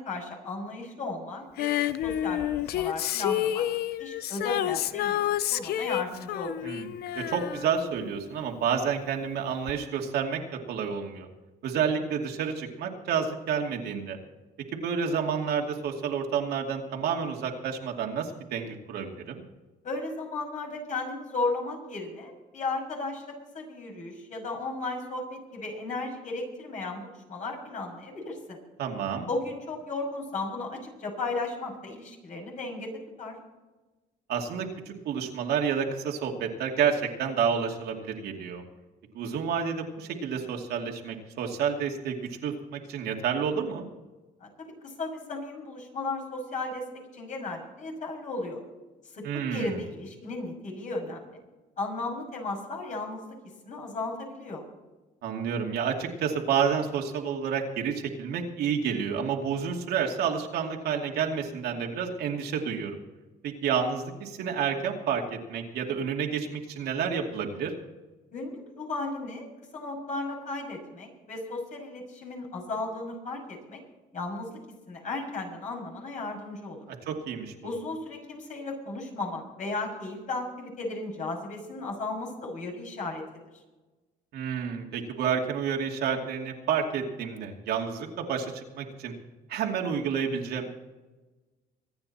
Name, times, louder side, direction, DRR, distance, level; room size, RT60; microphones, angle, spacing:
voice 1, 0.0-1.7 2.0-3.6 4.0-6.6 19.8-28.6 29.3-32.9 33.2-33.3 44.4-44.5 44.8-46.9 47.1-48.6 49.1-49.2 49.5-51.3 51.8-53.4 53.6-54.6 68.3-73.8 74.1-74.6 74.9-76.8 77.6-83.2, left 3 dB, 45° left, 0 dB, 6.3 m, -35 dB
Female singing, 1.6-8.5 9.7-9.8, left 12 dB, 70° left, 0.7 m, -29 dB
voice 2, 7.2-10.4 10.7-11.3 11.6-14.2 14.7-19.4 28.8-29.3 34.3-38.6 39.1-43.9 49.2-49.8 55.2-63.0 63.4-67.7 77.1-77.7 84.3-89.1 89.5-90.8, right 7 dB, 70° right, 1 dB, 2.6 m, -30 dB
24.5 x 9.7 x 4.3 m, 1.2 s
cardioid pair, 110°, 17 cm